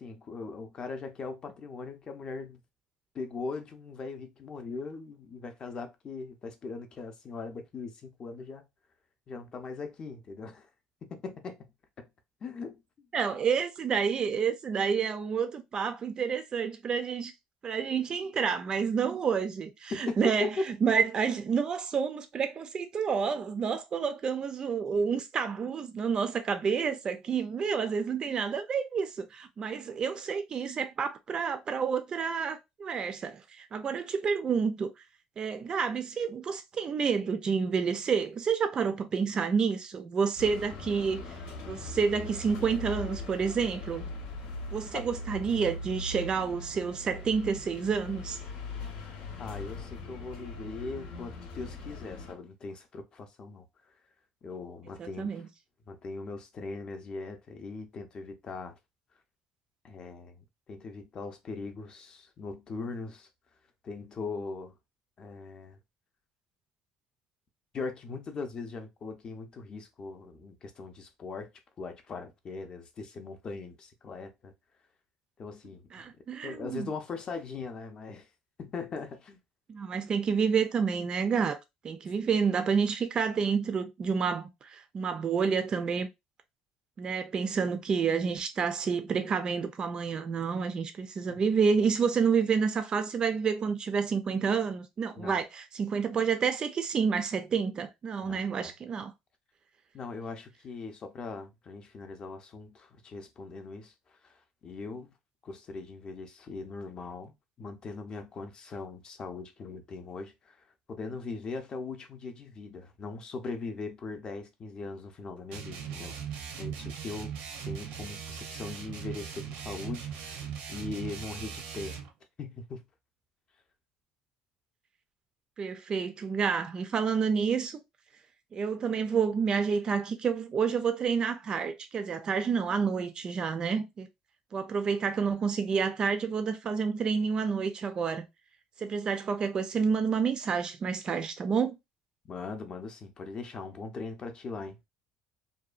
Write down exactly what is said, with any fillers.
Sim, o, o cara já quer o patrimônio que a mulher pegou de um velho rico que morreu e, e vai casar porque tá esperando que a senhora daqui cinco anos já, já não tá mais aqui, entendeu? Não, esse daí, esse daí é um outro papo interessante para gente, para gente entrar, mas não hoje, né? Mas a gen- nós somos preconceituosos, nós colocamos o- uns tabus na nossa cabeça que, meu, às vezes não tem nada a ver com isso, mas eu sei que isso é papo para para outra conversa. Agora eu te pergunto, é, Gabi, se você tem medo de envelhecer? Você já parou para pensar nisso? Você daqui você daqui cinquenta anos, por exemplo, você gostaria de chegar aos seus setenta e seis anos? Ah, eu sei que eu vou viver o quanto Deus quiser, sabe? Não tenho essa preocupação, não. Eu mantenho, Exatamente. mantenho meus treinos, minhas dietas aí, tento evitar, é, tento evitar os perigos noturnos, tento. é, Pior que muitas das vezes já me coloquei em muito risco em questão de esporte, pular de paraquedas, descer montanha em bicicleta. Então, assim, eu- às vezes dou uma forçadinha, né? Mas. Não, mas tem que viver também, né, gato? Tem que viver, não dá pra gente ficar dentro de uma, uma bolha também, né, pensando que a gente está se precavendo para o amanhã. Não, a gente precisa viver. E se você não viver nessa fase, você vai viver quando tiver cinquenta anos? Não, Não, vai. Cinquenta pode até ser que sim, mas setenta? Não, né? não, Eu acho não. que não. Não, eu acho que só pra, pra gente finalizar o assunto, te respondendo isso, eu gostaria de envelhecer normal, mantendo a minha condição de saúde que eu tenho hoje, podendo viver até o último dia de vida, não sobreviver por dez, quinze anos no final da minha vida, entendeu? É isso que eu tenho como concepção de envelhecer com saúde e morrer de pé. Perfeito, Gá. E falando nisso, eu também vou me ajeitar aqui, que eu- hoje eu vou treinar à tarde. Quer dizer, à tarde não, à noite já, né? Vou aproveitar que eu não consegui ir à tarde e vou da- fazer um treininho à noite agora. Se precisar de qualquer coisa, você me manda uma mensagem mais tarde, tá bom? Mando, mando sim, pode deixar, um bom treino pra ti lá, hein?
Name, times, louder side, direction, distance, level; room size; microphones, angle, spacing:
voice 1, 0.0-2.6 3.1-8.7 9.3-10.7 11.0-12.1 12.4-12.8 19.9-20.7 44.9-45.0 49.4-53.9 54.4-55.4 55.9-58.8 59.8-63.3 63.8-64.7 65.2-65.8 67.7-71.5 71.8-74.5 75.4-76.1 76.4-78.3 78.6-79.4 91.3-91.4 95.2-95.4 98.2-98.7 99.9-103.9 104.2-105.2 105.4-116.2 116.6-117.3 117.7-120.4 120.7-122.0 122.4-122.8 142.2-144.8, left 4 dB, 35° left, 0.5 m, -40 dB
voice 2, 13.1-17.3 17.6-20.5 20.8-34.9 35.4-41.3 41.7-44.1 44.7-48.4 55.0-55.5 75.9-76.9 79.7-81.6 81.8-86.1 87.0-99.1 125.6-127.8 128.5-134.1 134.5-138.3 138.8-141.8, right 6 dB, 35° right, 0.3 m, -29 dB
sound 1, 40.4-52.3, left 3 dB, 85° left, 0.9 m, -41 dB
sound 2, 115.5-122.1, right 7 dB, 80° right, 0.6 m, -39 dB
2.7 x 2.2 x 2.4 m
cardioid pair, 120°, 3 cm